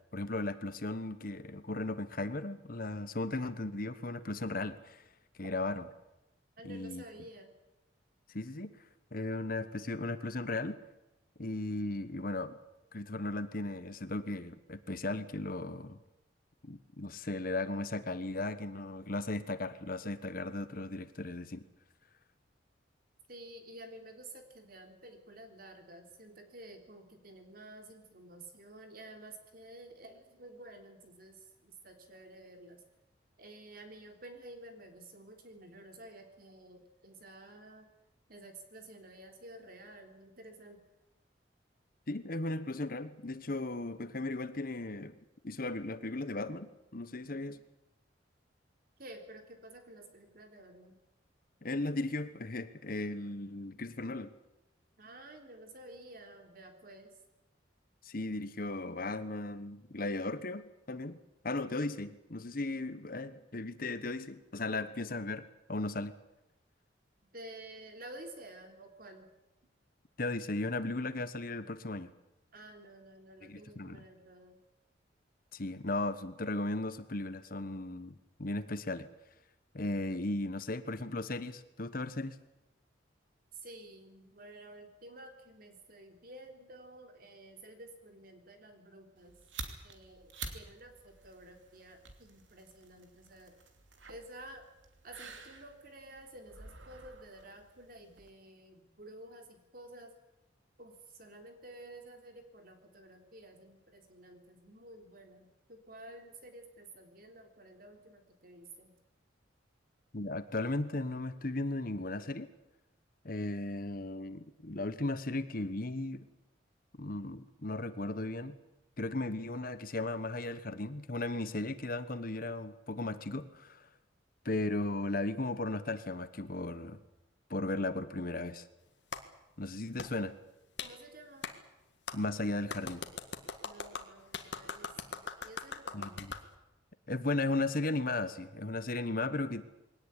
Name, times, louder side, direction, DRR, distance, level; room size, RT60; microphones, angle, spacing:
voice 1, 0.1-5.0 5.4-5.9 6.6-7.0 8.3-8.8 9.1-10.8 11.4-12.6 12.9-16.0 16.6-21.6 42.1-45.2 45.4-47.6 51.6-54.3 58.0-61.2 61.4-66.1 70.2-72.1 73.4-74.0 75.5-79.1 79.7-82.4 110.1-112.5 113.2-116.3 117.0-118.5 119.0-123.9 124.4-127.0 127.5-128.7 129.6-130.3 132.1-133.0 135.9-136.3 137.1-139.6, left 2 dB, 50° left, 12 dB, 1.2 m, -36 dB
voice 2, 6.6-7.5 23.3-32.8 33.4-37.9 38.3-40.8 49.0-51.0 55.0-57.1 67.3-69.3 72.5-74.6 83.6-89.3 89.8-93.5 94.1-94.7 95.0-100.1 100.8-108.9 130.8-131.5 133.6-136.1, right 1 dB, 50° right, 5 dB, 3.5 m, -51 dB
sound 1, 89.2-98.3, right 4 dB, 85° right, 2.9 m, -49 dB
Clapping, 129.1-129.2 130.0-130.1 130.8-130.9 131.4-131.5 132.1-132.2 132.7-136.4, left 5 dB, 70° left, 1.9 m, -40 dB
21.5 x 18.0 x 10.0 m, 0.95 s
head